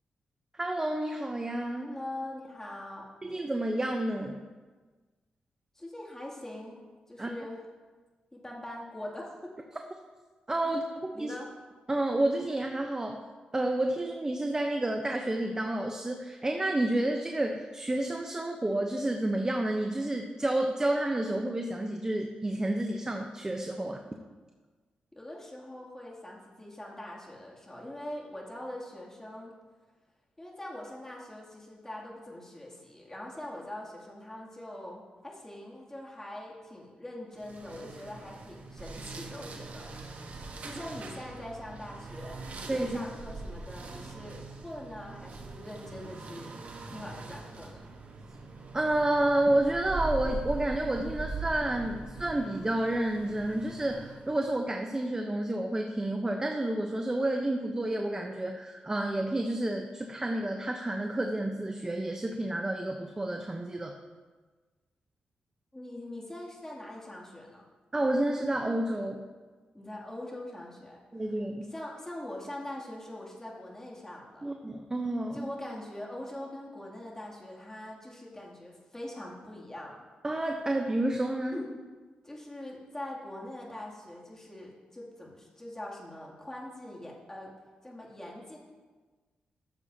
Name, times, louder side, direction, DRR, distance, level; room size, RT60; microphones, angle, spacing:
voice 1, 0.6-1.9 3.2-4.5 7.2-7.3 10.5-11.3 11.9-13.2 13.5-24.0 42.7-43.0 48.7-63.9 67.9-69.3 71.1-71.7 74.4-75.5 80.2-81.5, right 1 dB, 20° right, 3 dB, 0.8 m, -30 dB
voice 2, 1.8-3.1 5.7-6.8 7.1-7.7 8.3-9.5 11.1-11.5 25.1-29.5 30.4-39.9 40.2-40.3 40.6-46.6 46.9-47.9 65.7-67.7 69.7-71.0 71.7-74.5 75.3-80.0 81.5-81.7 82.2-87.5 87.8-88.6, left 1 dB, 15° left, -4 dB, 2.5 m, -43 dB
sound 1, 37.4-54.5, right 3 dB, 60° right, 1.3 m, -42 dB
14.0 x 7.2 x 2.8 m, 1.4 s
cardioid pair, 65°, 3 cm